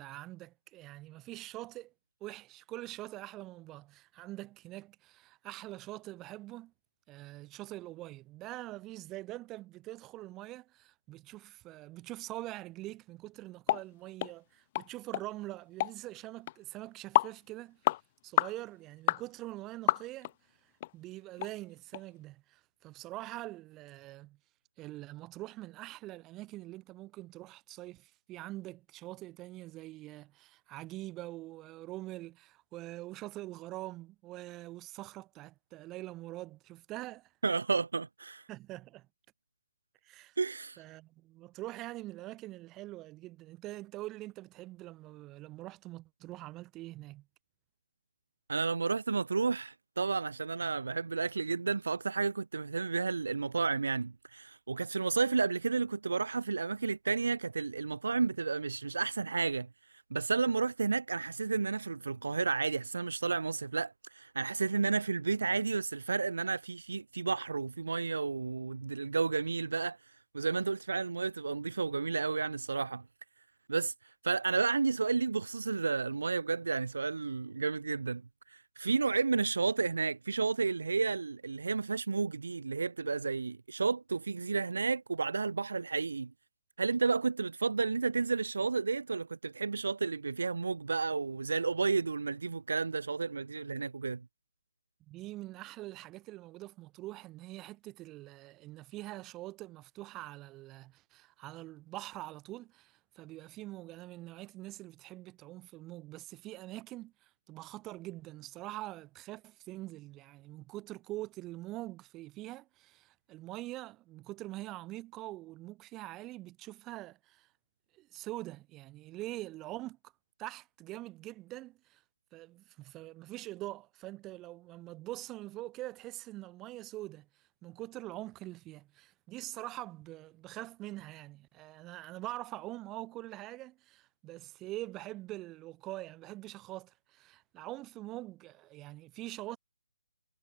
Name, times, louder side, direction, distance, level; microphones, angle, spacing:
voice 1, 0.0-1.9 2.2-6.7 7.1-17.8 18.2-24.4 24.8-37.3 38.5-39.1 40.0-40.4 40.8-47.3 95.1-117.5 117.9-120.0 120.4-122.0 122.3-127.3 127.6-139.6, right 17 dB, 20° right, 4.4 m, -44 dB
sound 1, 13.7-13.8 14.2-14.3 14.8-14.9 15.1-15.3 15.8-15.9 16.5-16.6 17.2-17.3 17.8-18.0 18.4-18.6 19.1-19.2 19.9-20.3 20.8-20.9 21.4-21.5 21.9-22.0, left 15 dB, 30° left, 0.6 m, -28 dB
voice 2, 37.4-38.5 40.4-40.8 48.5-59.7 60.1-70.0 70.3-73.0 73.7-73.9 74.2-78.2 78.5-86.3 86.8-94.2, right 4 dB, 80° right, 3.3 m, -32 dB
hypercardioid pair, 155°, 0 cm